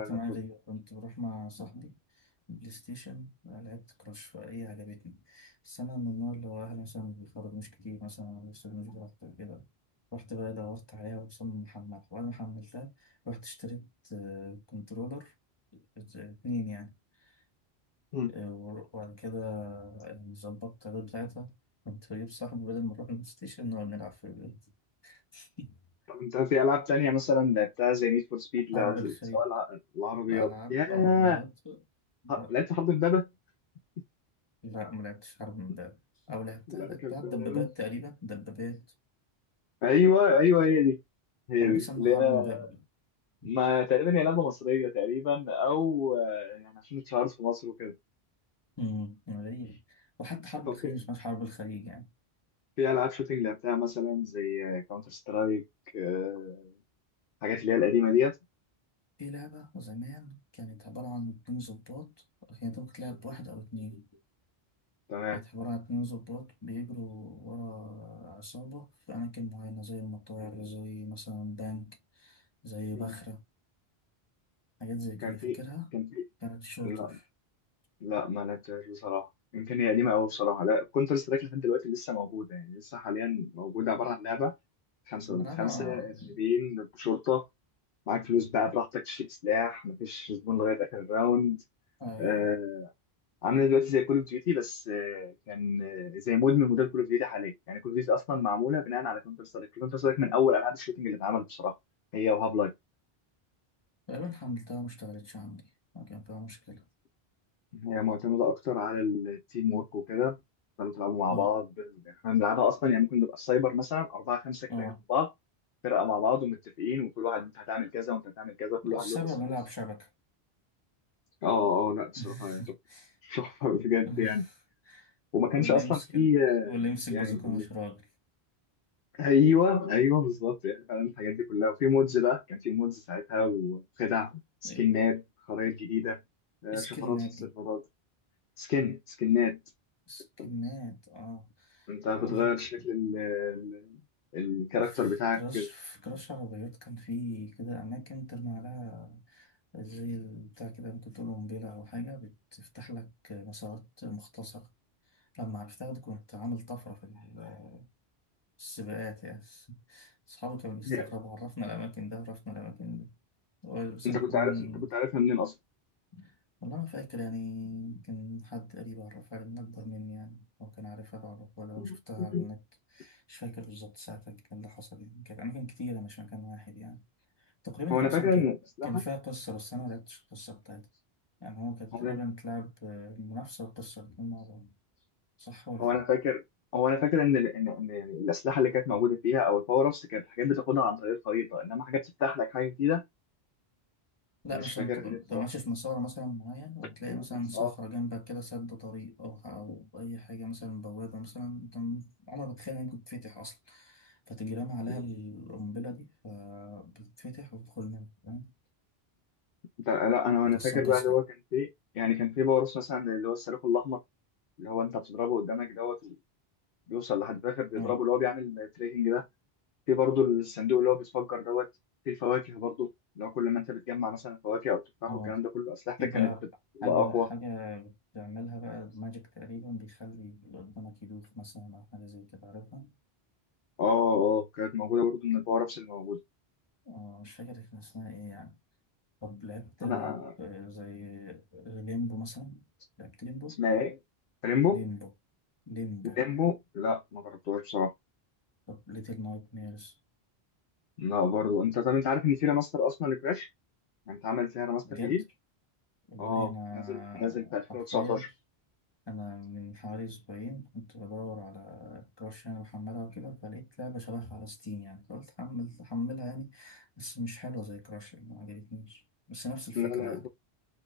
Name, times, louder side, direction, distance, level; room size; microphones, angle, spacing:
voice 1, 0.0-9.7 10.1-15.3 15.7-16.9 18.3-21.5 21.8-24.6 25.0-25.7 28.7-29.4 30.3-31.8 32.2-32.5 34.6-36.0 36.3-38.8 41.6-42.7 43.4-43.5 48.8-52.1 59.2-62.1 62.5-64.0 65.3-73.4 74.8-75.9 76.4-77.2 85.3-86.4 92.0-92.5 104.1-105.7 105.9-106.8 111.3-111.5 114.7-115.0 118.8-120.1 122.2-123.2 124.0-124.3 124.9-125.1 125.5-126.3 126.6-128.0 130.2-130.4 134.6-134.8 136.7-137.5 140.1-141.9 142.1-142.5 144.8-145.0 145.4-154.7 155.3-157.9 158.6-163.1 163.6-164.9 166.1-166.3 166.6-172.6 172.9-177.0 177.6-178.5 178.8-180.9 181.4-184.7 185.4-186.0 194.4-208.5 210.4-211.2 217.7-218.0 225.1-225.3 226.0-226.4 226.8-232.9 236.9-238.5 239.2-242.6 243.0-243.6 244.7-245.1 245.7-246.2 248.7-249.9 254.8-255.2 256.1-258.3 259.1-269.0 269.3-270.3, left 2 dB, 25° left, 1.1 m, -39 dB
voice 2, 26.1-31.4 32.3-33.3 36.7-37.7 39.8-41.0 41.5-42.7 43.4-47.9 50.7-50.9 52.8-55.6 55.9-56.7 57.4-58.3 65.1-65.4 73.0-73.1 75.2-75.6 75.9-76.1 76.8-77.1 78.0-79.3 79.5-84.5 85.1-87.4 88.1-91.6 92.2-92.9 93.4-101.7 102.1-102.7 107.7-110.4 110.8-111.9 112.2-115.3 115.8-119.2 121.4-122.7 123.2-124.4 125.3-126.7 127.1-127.6 129.2-135.2 135.5-136.2 136.6-137.2 137.6-137.8 138.6-139.6 140.4-140.5 141.9-144.0 144.3-145.7 160.9-161.1 164.0-164.7 164.9-165.5 171.8-172.5 177.9-179.0 181.9-182.2 185.8-186.4 186.7-193.0 194.5-195.4 197.5-197.7 204.9-205.0 209.9-211.2 211.5-211.7 211.9-214.0 214.6-216.2 216.9-219.2 219.9-221.7 222.1-222.9 223.2-226.3 226.8-227.3 233.8-236.2 239.8-240.3 243.6-244.0 244.4-244.8 246.2-247.9 251.0-253.5 254.1-255.2 256.2-258.3 269.8-270.3, left 7 dB, 65° left, 0.9 m, -28 dB
4.5 x 2.4 x 3.2 m
omnidirectional pair, 1.1 m